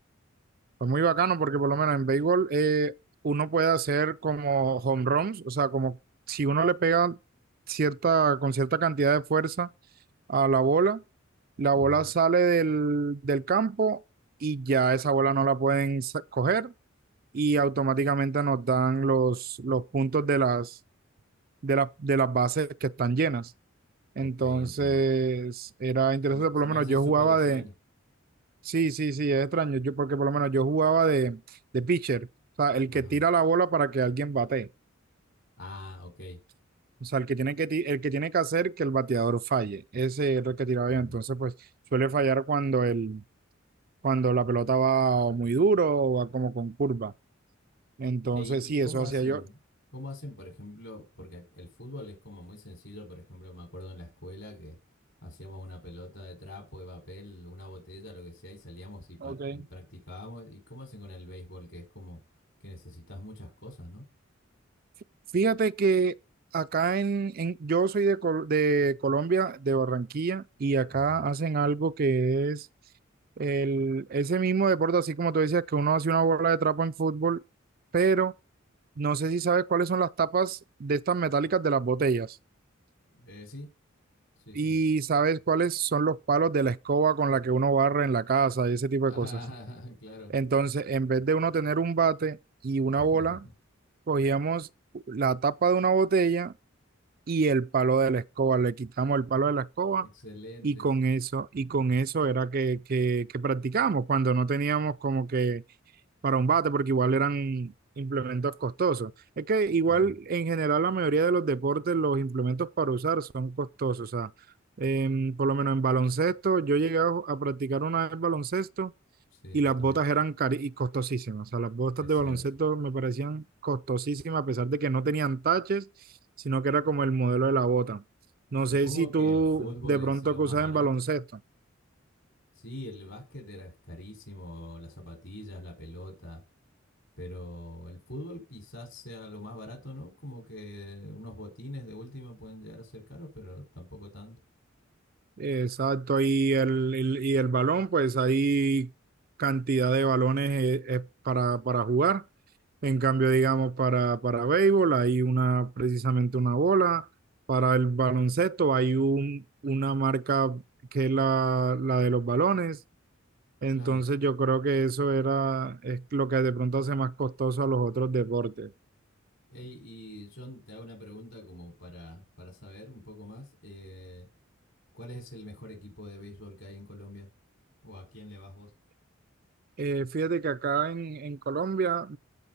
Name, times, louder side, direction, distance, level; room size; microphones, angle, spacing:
voice 1, 0.8-2.9 3.2-6.0 6.3-7.2 7.7-9.7 10.3-11.0 11.6-14.0 14.4-16.7 17.3-20.8 21.6-23.5 24.2-27.6 28.7-31.4 31.7-32.3 32.6-34.7 37.0-41.5 41.9-43.2 44.0-47.1 48.0-49.4 59.2-59.6 65.3-66.1 66.5-72.7 73.4-77.4 77.9-78.3 79.0-82.4 84.5-89.3 90.3-92.4 92.6-93.4 94.1-94.7 94.9-96.5 97.3-100.1 100.6-105.6 106.2-109.1 109.4-114.3 114.8-118.9 119.5-125.9 126.4-128.0 128.5-131.4 145.4-148.9 149.4-152.2 152.8-157.1 157.5-160.6 160.9-162.8 163.6-168.7 179.8-182.2, right 5 dB, 45° right, 0.4 m, -26 dB
voice 2, 11.7-12.1 24.2-25.0 26.3-27.7 32.9-33.2 35.6-36.4 40.8-41.2 48.3-49.6 49.9-54.8 55.2-62.2 62.6-64.0 70.9-71.3 83.2-83.7 84.5-84.8 89.0-90.3 93.0-93.4 100.0-100.9 109.9-110.1 119.4-120.0 122.0-122.4 128.5-130.9 132.6-136.4 137.2-144.4 163.7-164.1 169.5-174.3 174.9-177.3 177.8-178.7, left 1 dB, 65° left, 5.4 m, -43 dB
15.0 x 5.3 x 4.2 m
head